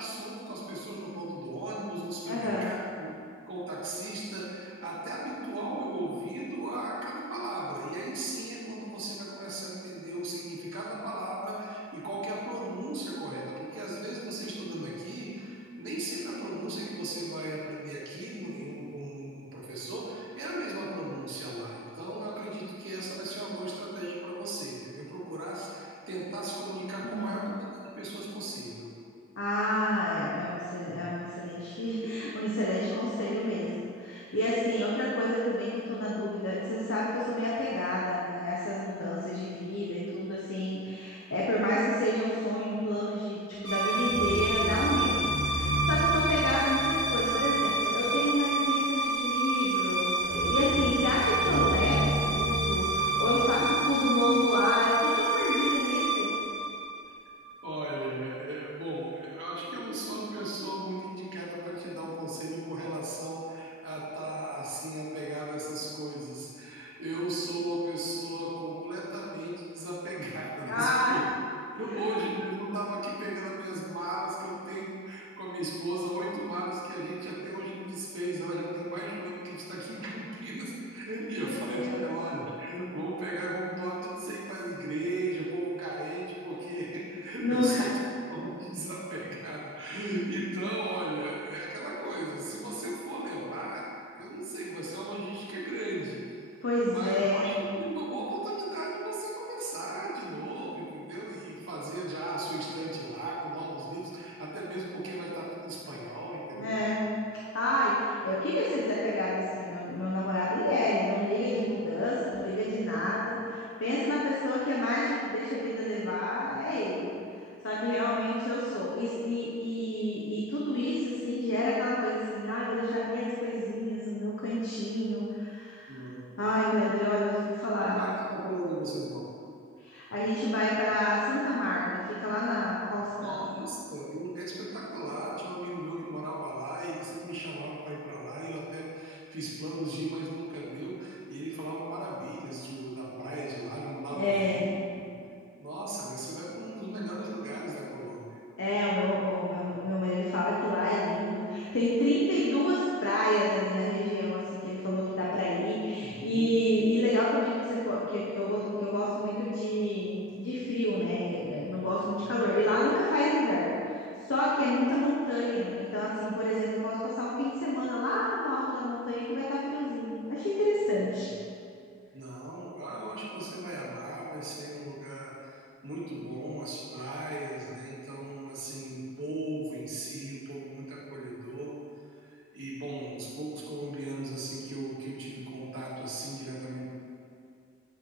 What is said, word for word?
assunto com as pessoas no ponto do ônibus, no supermercado, com o taxista, até habituar o ouvido a cada palavra. E aí sim é quando você vai começar a entender o significado da palavra e qual que é a pronúncia correta. Porque às vezes você estudando aqui, nem sempre a pronúncia que você vai aprender aqui com um professor é a mesma pronúncia lá. Então eu acredito que essa vai ser uma boa estratégia para você. Eu procurar tentar se comunicar com o maior número de pessoas possível. Ah, é um exce- é um excelente, um excelente conselho mesmo. E assim, outra coisa também que eu estou na dúvida, você sabe que eu sou meio apegada, né, a essas mudanças de vida e tudo assim, é por mais que seja um sonho, um plano de, tipo, da vida inteira, dá um medo. Só que eu sou apegada a muitas coisas, por exemplo, eu tenho uma lista de livros, e assim, você acha que eu levo tudo, ou eu faço tudo no online, eu tô tão perdida nisso. Olha, é, bom, eu acho que eu não sou uma pessoa muito indicada para te dar um conselho com relação a estar assim apegado a essas coisas. Eu sou uma pessoa completamente desapegada das coisas. Ah! Eu hoje eu estava aqui pegando as minhas malas que eu tenho com a minha esposa, oito malas que a gente até hoje não desfez. Olha, já tem mais de um ano que a gente está aqui em Campinas. E eu Meu falei, Deus. olha, vou pegar, vamos doar tudo isso aí para a igreja, povo carente, porque eu sou Não. totalmente desapegado. Então, olha, é aquela coisa, se você for levar, eu não sei, vai ser uma logística grande. Pois Mas eu acho é. uma boa oportunidade de você começar de novo, entendeu? E fazer já a sua estante lá com novos livros, até mesmo porque vai estar tudo em espanhol, entendeu? É. Ai, eu queria ser desapegada assim. Meu, meu namorado, ele é, ele não liga de mudança, não liga de nada. Pensa na pessoa que é mais, tipo, deixa a vida levar, é ele. Só que realmente eu sou. E, e, e, e tudo isso, assim, gera aquela coisa assim, ai, eu deixar minhas coisinhas no meu cantinho. Hum. Ai, meu Deus, olha, eu vou Qual parte falar. da Colômbia vocês vão? A gente vai para Santa Marta, fica lá na costa. Nossa, um lugar espetacular. Tinha um amigo meu que morava lá e ele sempre me chamava para ir para lá. E eu até fiz planos de ir, mas nunca deu. E ele falava maravilhas de- da praia de lá, no Lago Vivo. É. Nossa, mas você vai para um dos melhores lugares da Colômbia. É, o meu, o meu, meu marido fala que lá é lindo. Tem trinta e duas praias ali na região, assim, que ele falou que dá pra ir. E, e legal também que você falou, que eu, gosto- que eu gosto muito de, de frio, né? Eu não gosto muito de calor. E lá nunca faz inverno. Só que é muita montanha. Então, assim, por exemplo, eu posso passar um fim de semana lá no alto da montanha que vai estar friozinho. Achei interessante. Não, lá eu acho que você vai amar, vai ser um lugar muito bom, as praias, né? Então, assim, o povo em si, um povo muito acolhedor. E, bom, os poucos colombianos, assim, que eu, que eu tive contato, assim, diretamente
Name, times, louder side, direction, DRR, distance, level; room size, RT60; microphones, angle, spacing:
voice 1, 0.0-3.1 3.5-28.9 53.5-53.6 57.6-71.2 71.7-87.9 88.3-106.8 125.9-126.4 127.8-129.2 133.2-144.6 144.9-145.1 145.6-148.4 156.0-156.6 170.9-171.1 172.1-181.7 182.2-186.8, right 1 dB, 80° right, -5 dB, 1.6 m, -37 dB
voice 2, 2.2-2.7 27.0-27.3 29.4-56.3 70.7-71.2 71.9-72.0 81.4-82.1 87.4-87.9 96.6-97.5 106.5-107.1 107.5-117.1 117.6-126.0 126.4-128.0 129.8-133.4 144.1-144.6 148.6-171.3, left 1 dB, 75° left, -5 dB, 0.9 m, -29 dB
sound 1, 43.6-57.3, right 2 dB, 20° left, 1.3 m, -28 dB
9.5 x 5.2 x 3.2 m, 2.3 s
head